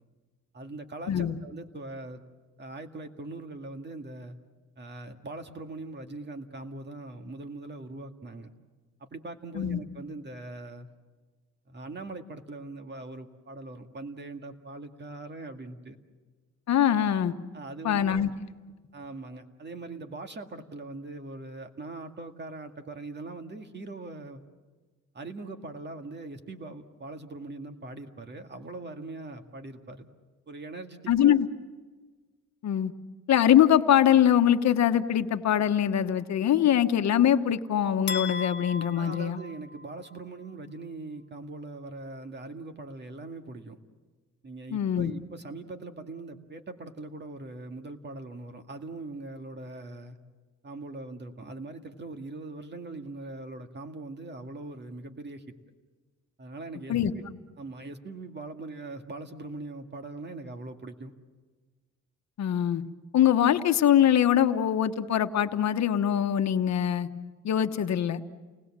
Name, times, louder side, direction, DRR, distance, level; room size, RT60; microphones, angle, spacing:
voice 1, 0.5-2.2 2.6-4.4 4.8-8.5 9.1-10.9 11.7-16.0 17.5-18.3 18.9-24.4 25.1-30.1 30.5-31.4 39.0-43.8 44.4-50.2 50.6-55.4 56.4-57.2 57.6-61.1, right 2 dB, 35° right, 6 dB, 2.0 m, -41 dB
voice 2, 1.1-1.4 9.5-9.8 16.7-17.3 17.8-18.3 31.1-31.5 32.6-32.9 33.3-39.4 44.7-45.1 56.9-57.1 62.4-62.8 63.1-67.1 67.4-68.2, left 10 dB, 65° left, 8 dB, 1.2 m, -23 dB
sound 1, 38.1-40.2, left 4 dB, 35° left, 1.3 m, -36 dB
29.5 x 20.0 x 7.4 m, 1.4 s
cardioid pair, 90°, 30 cm